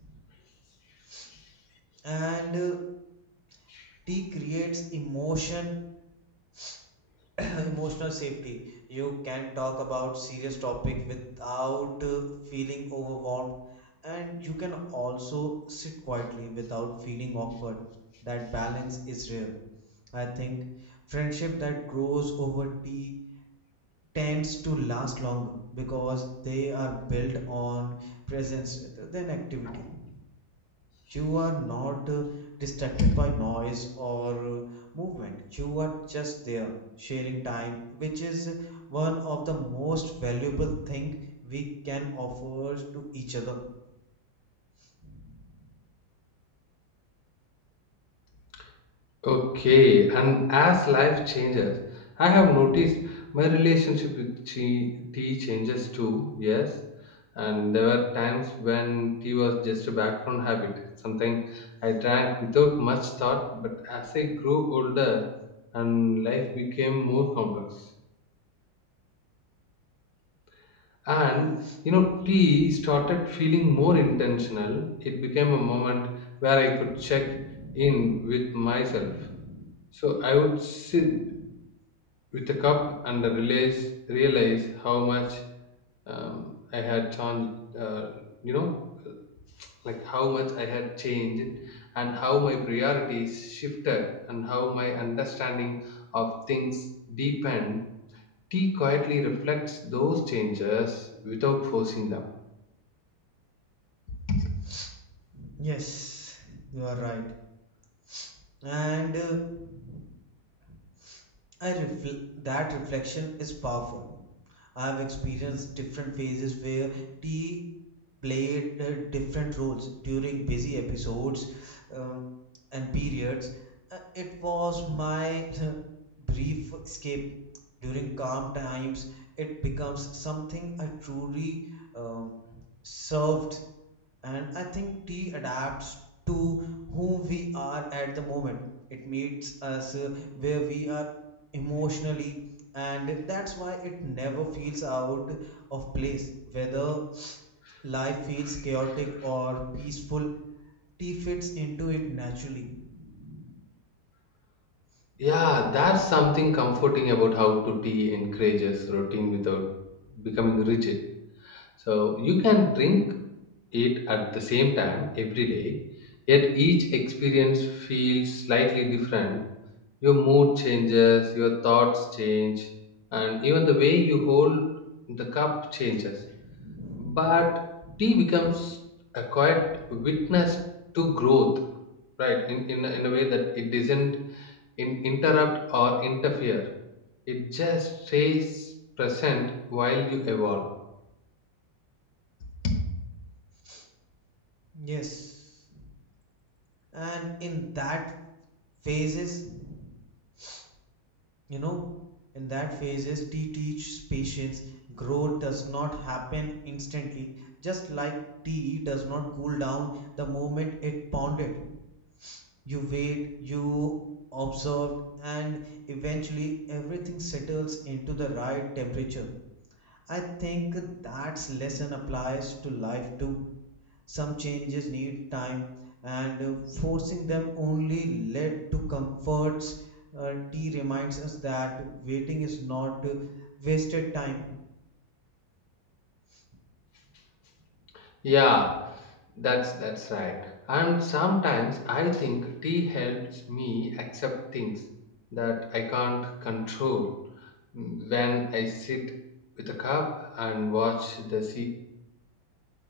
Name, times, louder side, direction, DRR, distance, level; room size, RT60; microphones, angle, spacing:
voice 1, 2.0-2.8 4.1-5.7 6.5-6.8 7.4-12.2 12.5-17.7 18.2-19.5 20.1-20.6 20.8-23.1 24.1-30.1 31.1-36.7 37.0-41.2 41.4-43.6 45.0-45.4 71.7-71.8 73.6-74.0 77.2-77.8 78.9-79.7 81.0-81.1 104.7-104.9 105.3-107.2 108.1-108.3 108.6-109.4 109.7-110.0 110.7-111.2 111.6-114.3 114.6-117.6 118.2-122.2 122.7-123.5 123.9-125.8 126.3-127.2 127.8-132.3 132.8-133.6 134.2-135.9 136.3-138.6 138.9-141.0 141.5-142.4 142.7-147.4 147.8-150.3 151.0-153.5 176.4-177.2 177.9-178.0 193.6-193.8 194.7-195.9 196.9-198.0 198.8-199.9 200.4-200.6 201.5-201.8 202.3-208.2 208.4-211.7 212.2-213.9 214.3-219.3 219.8-223.4 224.1-225.6 226.0-229.7 230.1-233.2 233.6-234.5, right 2 dB, 25° right, 2 dB, 0.9 m, -32 dB
voice 2, 49.2-56.8 57.4-60.7 61.0-65.3 65.7-67.6 71.0-77.3 77.7-79.3 79.9-81.2 82.3-85.4 86.1-86.4 86.7-87.5 87.7-88.1 88.4-88.7 89.8-97.8 98.5-102.2 104.3-104.4 147.7-147.8 155.2-159.7 160.2-161.0 161.4-163.2 163.7-165.8 166.3-169.4 170.0-172.7 173.1-174.7 175.1-176.2 177.0-177.7 178.0-178.8 179.1-180.6 180.9-181.7 182.2-184.5 184.8-186.7 187.3-190.7 192.6-192.8 237.9-239.0 239.4-244.7 245.3-247.1 247.7-249.1 249.7-251.7, left 4 dB, 55° left, 3 dB, 1.3 m, -25 dB
8.9 x 4.6 x 6.2 m, 0.90 s
omnidirectional pair, 2.1 m